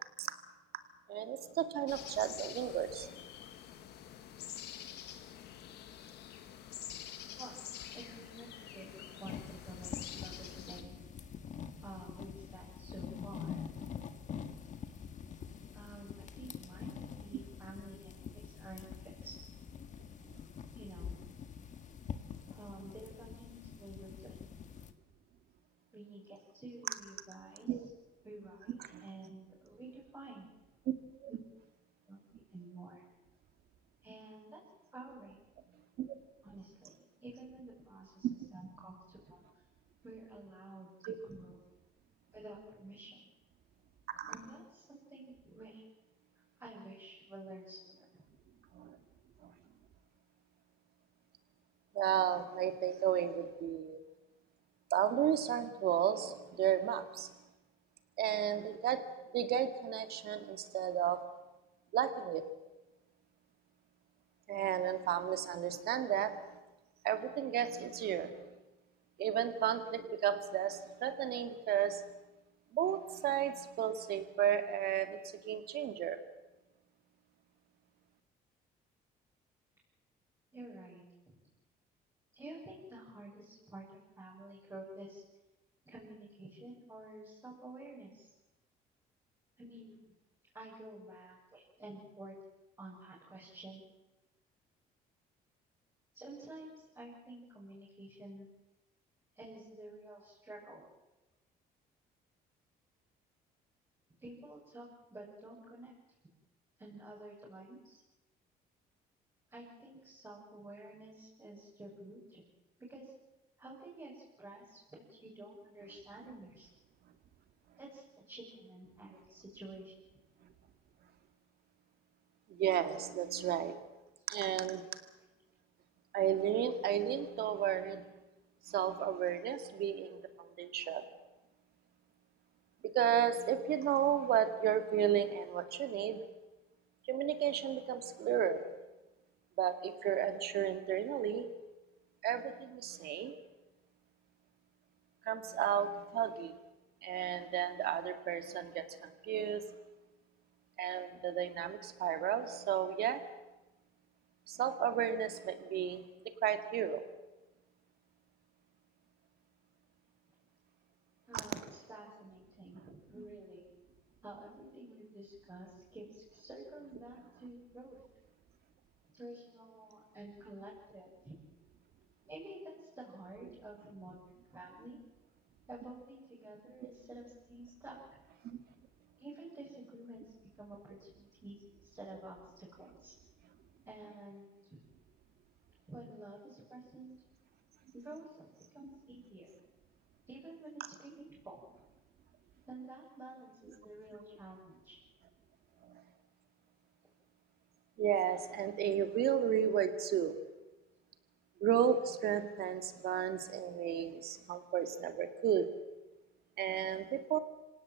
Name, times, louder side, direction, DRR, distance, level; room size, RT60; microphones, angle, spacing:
voice 1, 1.1-3.2 20.2-20.3 27.7-27.8 28.8-29.0 31.2-31.3 36.0-36.1 41.0-41.1 44.2-44.3 48.7-49.0 49.4-49.5 51.9-54.0 54.9-57.4 58.2-59.0 59.3-61.2 61.9-62.4 64.5-66.6 67.0-68.6 69.2-72.1 72.7-76.2 122.5-123.8 124.3-124.8 126.1-128.1 128.7-131.0 132.9-136.3 137.1-138.7 139.6-141.5 142.2-143.4 145.3-146.6 147.0-149.7 150.8-153.3 154.5-156.1 156.4-157.0 161.3-161.4 162.8-162.9 195.8-196.0 198.0-200.4 201.6-205.7 206.6-207.4, right 10 dB, 70° right, 9 dB, 2.1 m, -33 dB
sound 1, 1.9-10.8, left 11 dB, 80° left, 2.0 m, -47 dB
voice 2, 7.4-8.9 9.2-10.9 11.8-13.7 15.7-18.9 19.2-19.4 20.7-21.2 22.5-24.5 25.9-27.9 28.2-30.5 31.2-31.4 32.1-32.2 32.5-33.0 34.0-34.6 34.9-35.4 36.4-39.4 40.0-41.6 42.3-43.3 44.2-45.8 46.6-48.2 80.5-81.0 82.3-85.2 85.8-88.3 89.6-90.1 90.5-92.4 92.8-93.8 96.1-98.5 99.4-100.9 104.2-105.9 106.8-108.0 109.5-112.4 112.8-113.1 113.6-116.7 117.8-120.2 161.3-163.6 164.2-168.0 169.1-171.4 172.3-175.0 175.7-178.0 179.2-183.1 183.8-184.8 185.9-187.2 187.9-189.6 190.3-191.7 192.7-195.0, right 2 dB, 20° right, -6 dB, 7.6 m, -51 dB
sound 2, 9.2-24.9, left 7 dB, 45° left, 1.7 m, -46 dB
26.5 x 17.5 x 7.9 m, 1.0 s
cardioid pair, 110°, 17 cm